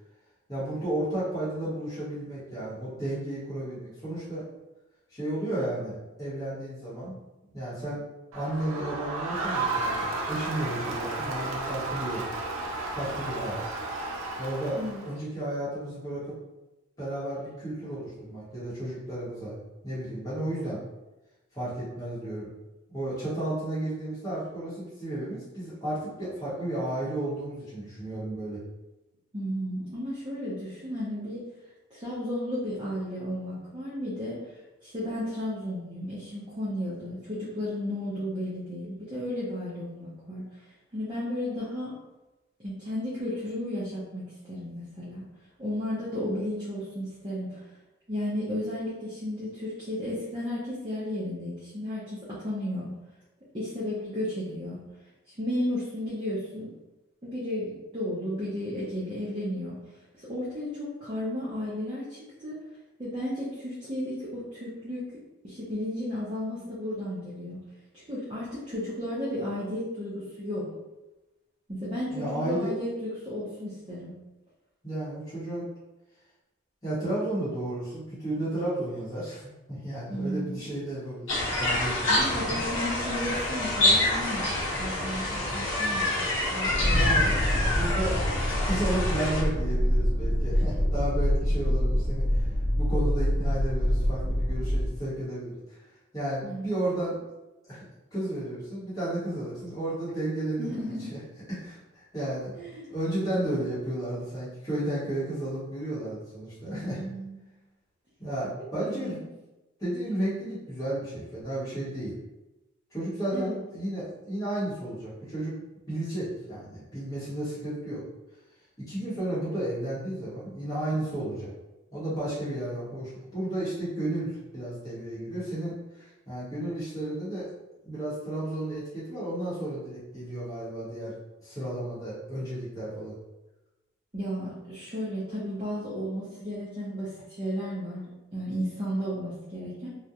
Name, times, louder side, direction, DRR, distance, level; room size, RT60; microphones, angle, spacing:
voice 1, 0.5-4.4 5.1-7.2 7.5-8.0 8.3-9.9 10.3-12.3 12.9-13.6 14.4-14.8 15.0-16.3 17.0-19.6 19.8-20.8 21.5-22.5 22.9-28.6 72.1-72.7 74.8-75.7 76.8-82.6 86.9-87.4 87.7-88.1 88.6-92.5 92.8-95.6 96.1-97.2 97.7-97.8 98.1-101.2 101.5-102.6 102.9-107.0 108.2-109.2 109.8-112.1 112.9-115.6 115.9-118.0 118.8-121.5 121.9-127.5 127.8-131.1 131.4-133.1, right 1 dB, 15° left, -11 dB, 0.8 m, -33 dB
Crowd, 8.3-15.1, right 2 dB, 75° right, 0.4 m, -33 dB
voice 2, 29.3-31.4 31.9-34.4 34.8-40.5 40.9-41.9 42.6-45.3 45.6-47.6 48.1-52.0 52.4-52.9 53.5-54.8 55.4-56.7 57.2-59.8 60.2-62.6 63.0-65.0 65.4-67.6 68.1-70.7 71.7-74.1 80.1-80.6 82.1-86.2 86.5-87.0 96.4-96.8 100.6-101.1 102.5-102.9 106.7-107.4 108.9-109.2 113.3-113.6 134.1-138.1 138.3-139.9, left 1 dB, 25° right, -10 dB, 0.5 m, -33 dB
sound 1, 81.3-89.4, left 1 dB, 65° left, 0.8 m, -27 dB
sound 2, 86.6-94.9, equal, 45° left, 0.4 m, -26 dB
2.3 x 2.1 x 2.7 m, 1.0 s
head